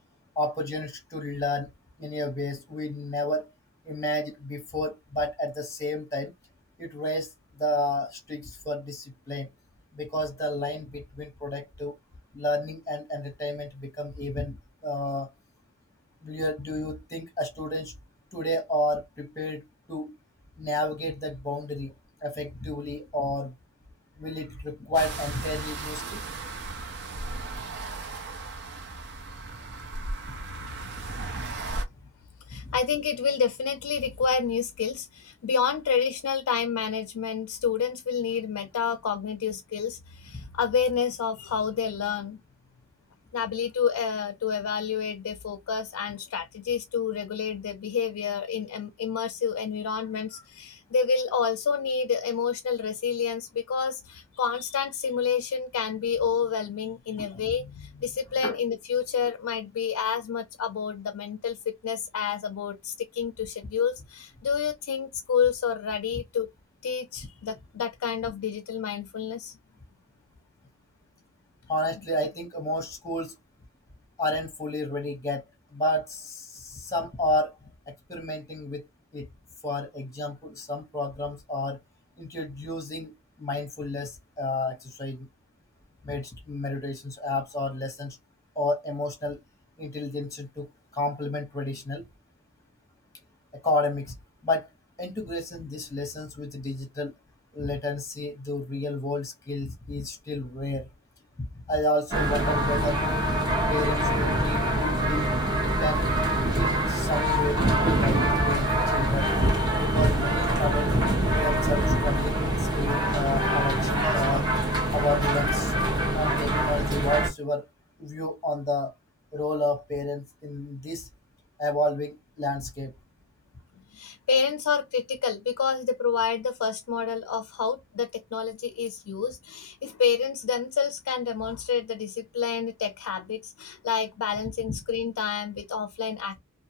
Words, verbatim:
opportunities to learn in a ways we never imagined before, but at the same time, it raises the stakes for discipline because the line between productive learning and entertainment become even uh, blurred. Do you think a students today are prepared to navigate that boundary effectively, or will it require entirely new skills? I think it will definitely require new skills. Beyond traditional time management, students will need metacognitive skills, awareness of how they learn, the ability to, uh, to evaluate their focus, and strategies to regulate their behavior in im- immersive environments. They will also need emotional resilience because constant simulation can be overwhelming. In a way, discipline in the future might be as much about the mental fitness as about sticking to schedules. Do you think schools are ready to teach the, that kind of digital mindfulness? Honestly, I think most schools aren't fully ready yet, but some are experimenting with it. For example, some programs are introducing mindfulness uh, exercise, med- meditations apps, or lessons or emotional intelligence to complement traditional academics, but integration these lessons with digital literacy, the real world skills is still rare. I also wonder whether parents will need to be dependent in some way to guide their children because many adults themselves struggling with screen uh, addiction or awareness on technology. What's your view on the role of parents in this evolving landscape? Parents are critical because they provide the first model of how the technology is used. If parents themselves can demonstrate the disciplined tech habits like balancing screen time with offline activities,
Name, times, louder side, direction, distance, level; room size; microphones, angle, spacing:
voice 1, 0.4-1.7 2.0-3.5 3.9-6.3 6.8-7.3 7.6-9.5 9.9-11.9 12.3-14.6 14.8-15.3 16.2-17.9 18.3-19.6 19.9-20.1 20.6-21.9 22.2-23.5 24.2-26.2 40.3-40.4 50.3-50.4 57.3-57.5 58.4-58.6 71.7-73.3 74.2-75.4 75.7-77.5 77.9-78.8 79.1-79.3 79.6-81.8 82.2-83.1 83.4-85.3 86.0-88.2 88.6-89.4 89.8-90.7 90.9-92.0 93.6-94.1 94.4-94.7 95.0-97.1 97.5-100.9 101.4-103.0 103.7-105.3 105.6-106.1 106.5-109.3 109.8-110.9 111.4-114.5 114.9-115.7 116.1-117.6 118.0-118.9 119.3-121.1 121.6-122.9, left 1 dB, 15° left, 1.0 m, -31 dB
sound 1, 24.9-31.8, right 2 dB, 55° right, 0.6 m, -36 dB
voice 2, 32.5-42.4 43.3-66.5 66.8-69.5 123.9-136.4, left 6 dB, 75° left, 0.4 m, -28 dB
sound 2, 102.1-117.3, right 1 dB, 20° right, 0.8 m, -25 dB
2.4 x 2.4 x 2.8 m
head